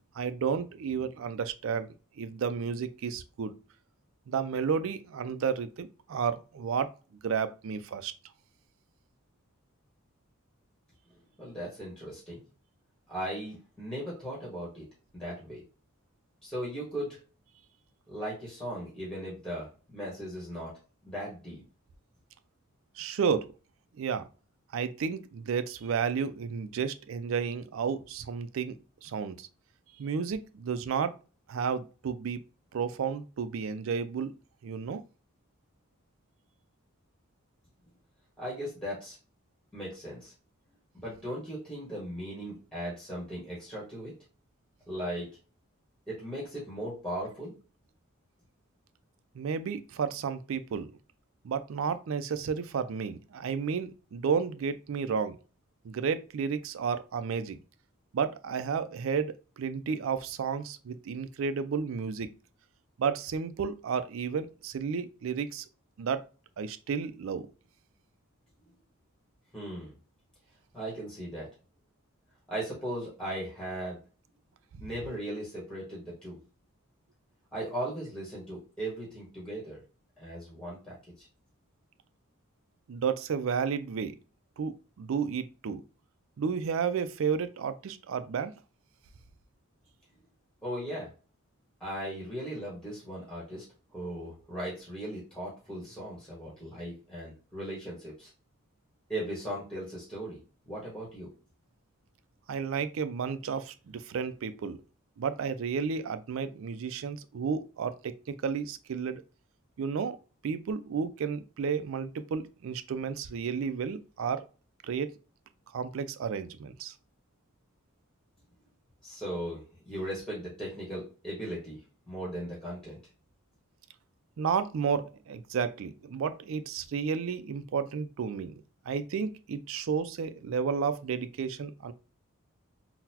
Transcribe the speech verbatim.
I don't even understand if the music is good. The melody and the rhythm are what grab me first. Well, that's interesting. I never thought about it that way. So you could like a song even if the message is not that deep. Sure, yeah. I think there's value in just enjoying how something sounds. Music does not have to be profound to be enjoyable, you know. I guess that's makes sense. But don't you think the meaning adds something extra to it? Like it makes it more powerful? Maybe for some people, but not necessary for me. I mean, don't get me wrong. Great lyrics are amazing, but I have heard plenty of songs with incredible music, but simple or even silly lyrics that I still love. Hmm, I can see that. I suppose I have never really separated the two. I always listen to everything together as one package. That's a valid way to do it too. Do you have a favorite artist or band? Oh, yeah, I really love this one artist who writes really thoughtful songs about life and relationships. Every song tells a story. What about you? I like a bunch of different people, but I really admire musicians who are technically skilled. You know, people who can play multiple instruments really well or create complex arrangements. So, you respect the technical ability more than the content. Not more exactly, but it's really important to me. I think it shows a level of dedication and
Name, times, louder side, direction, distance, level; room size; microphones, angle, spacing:
voice 1, 0.2-1.9 2.2-3.5 4.3-6.9 7.2-8.1 23.0-23.5 24.0-24.3 24.7-29.5 30.0-31.1 31.5-32.4 32.7-34.3 34.6-35.0 49.3-50.9 51.4-55.4 55.8-57.6 58.1-62.3 63.0-65.7 66.0-66.3 66.6-67.5 82.9-84.1 84.6-85.8 86.4-88.5 102.5-104.8 105.2-109.2 109.8-110.2 110.4-114.4 114.8-115.1 115.7-116.9 124.4-128.6 128.9-131.9, right 6 dB, 70° right, 0.4 m, -32 dB
voice 2, 11.4-12.4 13.1-14.8 15.1-15.6 16.4-17.2 18.1-20.8 21.0-21.6 38.4-39.2 39.7-40.3 40.9-44.1 44.9-45.3 46.1-47.5 69.5-69.9 70.7-71.5 72.5-74.0 74.8-76.4 77.5-79.8 80.2-81.3 90.6-91.1 91.8-93.7 93.9-98.3 99.1-100.4 100.7-101.3 119.0-123.0, right 1 dB, 5° left, 1.2 m, -38 dB
3.9 x 2.1 x 2.8 m
head